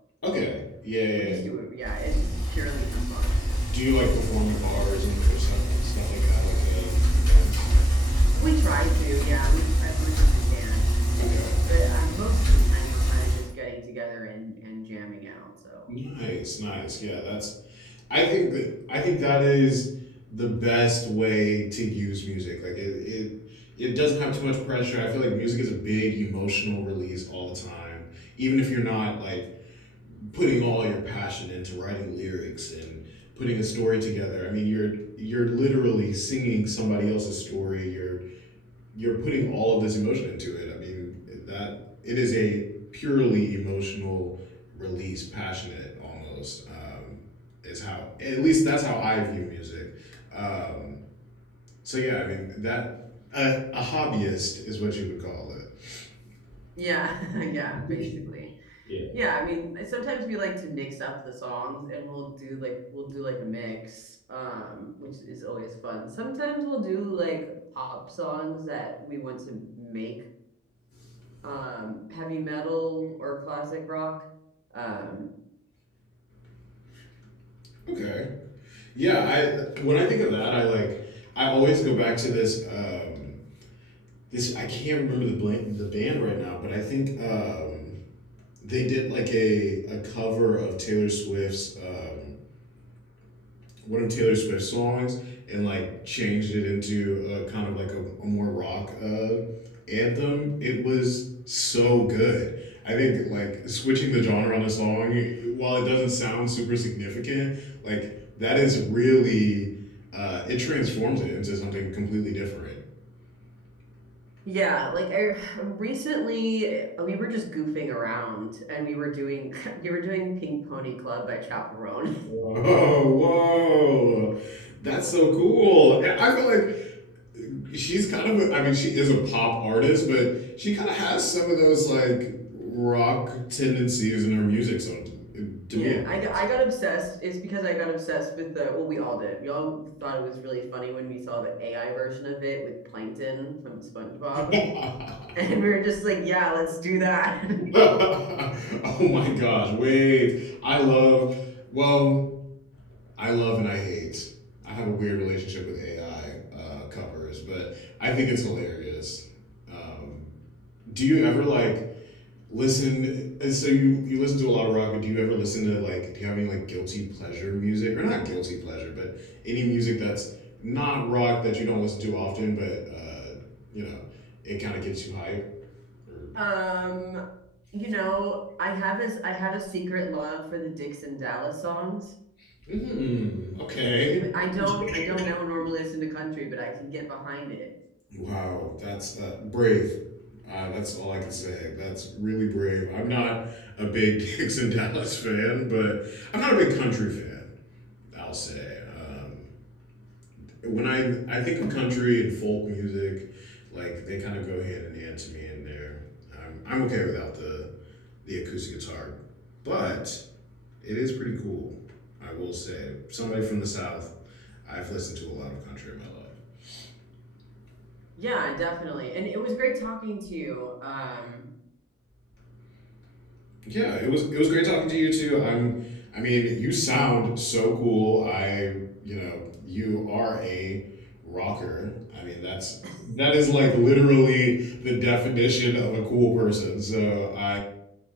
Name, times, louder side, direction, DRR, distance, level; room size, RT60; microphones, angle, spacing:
voice 1, 0.2-1.5 3.7-7.7 11.2-11.6 15.9-19.8 20.3-29.5 30.0-38.4 38.9-41.7 42.0-42.7 42.9-44.3 44.7-47.2 47.6-51.0 51.8-52.9 53.3-56.1 57.9-58.1 58.9-59.2 76.9-77.0 77.9-78.3 78.7-83.4 84.3-87.9 88.6-92.3 93.8-99.4 99.9-108.1 108.4-109.7 110.1-112.8 122.3-127.0 127.3-136.0 144.3-145.2 147.7-152.3 153.2-154.3 154.6-159.2 159.7-160.3 160.9-162.1 162.5-170.2 170.6-173.4 173.7-174.0 174.4-175.4 176.1-176.3 182.7-184.2 184.6-185.3 188.1-189.9 190.4-197.5 198.1-199.4 200.6-206.0 206.3-207.7 208.2-209.1 209.6-210.2 210.8-211.7 212.2-214.0 214.4-216.3 216.6-216.9 223.6-230.8 231.2-232.8 233.0-237.6, equal, 50° left, -3 dB, 0.9 m, -26 dB
voice 2, 1.2-3.4 8.4-10.9 11.6-15.9 56.8-70.2 71.4-74.2 74.7-75.3 114.5-122.2 135.7-144.6 145.3-147.6 176.3-177.3 177.7-182.1 184.1-187.7 218.2-221.5 232.8-233.0, right 3 dB, 50° right, 2 dB, 0.5 m, -30 dB
Bicycle, 1.8-13.5, equal, 20° left, 0.8 m, -22 dB
2.8 x 2.5 x 2.6 m, 0.73 s
head